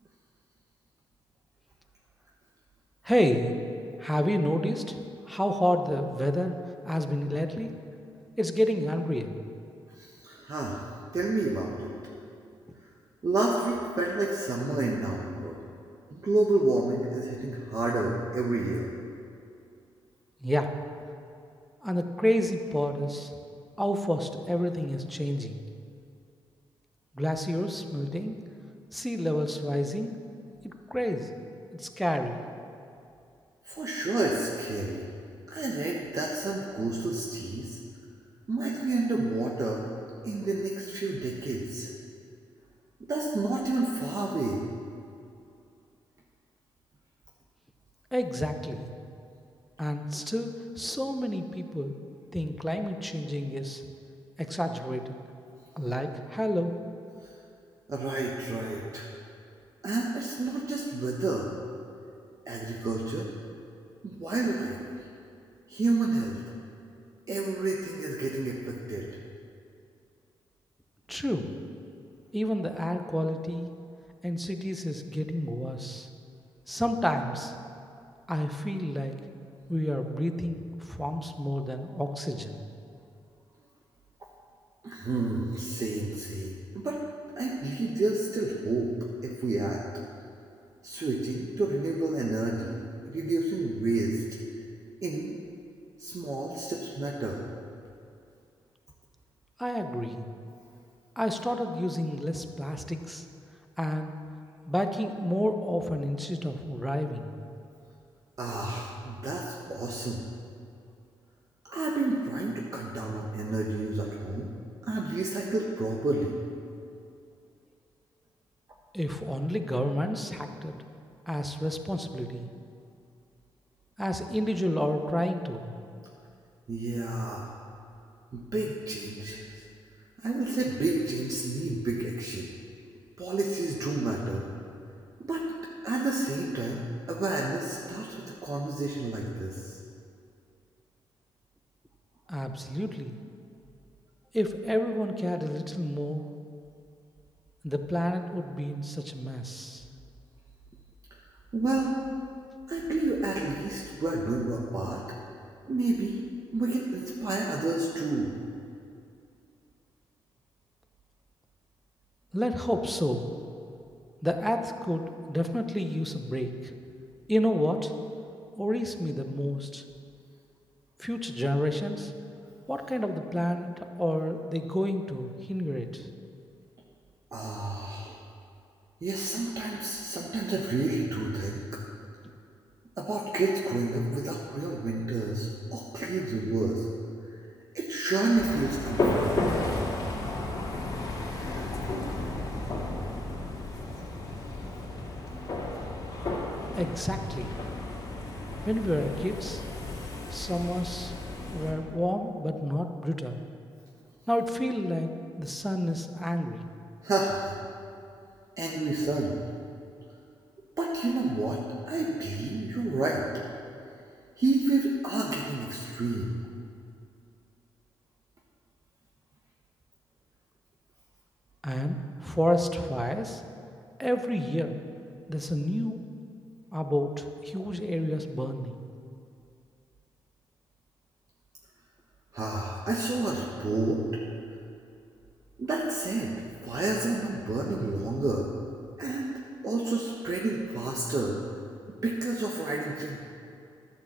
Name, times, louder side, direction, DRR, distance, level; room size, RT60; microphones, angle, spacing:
voice 1, 3.0-3.5 4.0-5.0 5.3-6.5 6.8-7.7 8.4-9.4 20.4-20.7 21.8-23.3 23.8-25.6 27.1-28.4 28.9-30.1 30.6-31.4 31.8-32.4 48.1-48.9 49.8-51.9 52.3-53.8 54.4-55.1 55.8-56.7 71.1-71.6 72.3-73.7 74.2-76.1 76.7-77.6 78.3-79.1 79.7-82.6 99.6-100.2 101.2-103.2 103.8-104.1 104.7-107.3 118.9-120.8 121.3-122.5 124.0-125.8 142.3-143.1 144.3-146.3 147.6-149.8 162.3-163.3 164.2-166.7 167.3-167.9 168.6-169.8 171.0-172.1 172.7-176.1 196.7-197.6 198.6-199.6 200.3-201.1 201.5-203.4 204.3-205.1 205.4-206.7 221.6-223.4 224.0-224.8 225.3-226.0 226.7-228.8, equal, ahead, 5 dB, 0.9 m, -30 dB
voice 2, 9.9-10.9 11.1-11.9 13.2-15.6 16.1-18.9 33.6-35.1 35.5-37.8 38.5-39.9 40.2-41.9 43.0-44.6 57.2-57.3 57.9-59.1 59.8-61.5 62.5-63.3 64.0-65.1 65.7-66.4 67.3-69.1 84.8-87.0 87.4-88.9 89.2-89.8 90.8-92.8 93.0-94.2 94.5-94.6 95.0-95.4 96.0-97.4 108.4-110.2 111.6-114.5 114.8-116.3 126.7-127.5 128.3-129.6 130.2-132.5 133.2-134.5 135.2-135.4 135.8-139.8 151.1-151.2 151.5-151.9 152.7-155.0 155.7-156.2 156.5-158.3 177.3-178.2 179.0-181.8 183.0-186.9 187.3-187.4 187.7-189.4 207.0-207.6 208.6-209.4 210.8-211.6 211.9-213.4 214.4-216.3 232.3-234.0 235.6-236.3 236.6-238.5 239.0-239.3 239.6-241.4 241.9-243.2, right 2 dB, 40° right, -2 dB, 1.2 m, -30 dB
sound 1, 188.4-201.7, left 2 dB, 45° left, 2.3 m, -33 dB
11.5 x 6.9 x 7.3 m, 2.5 s
cardioid pair, 100°, 9 cm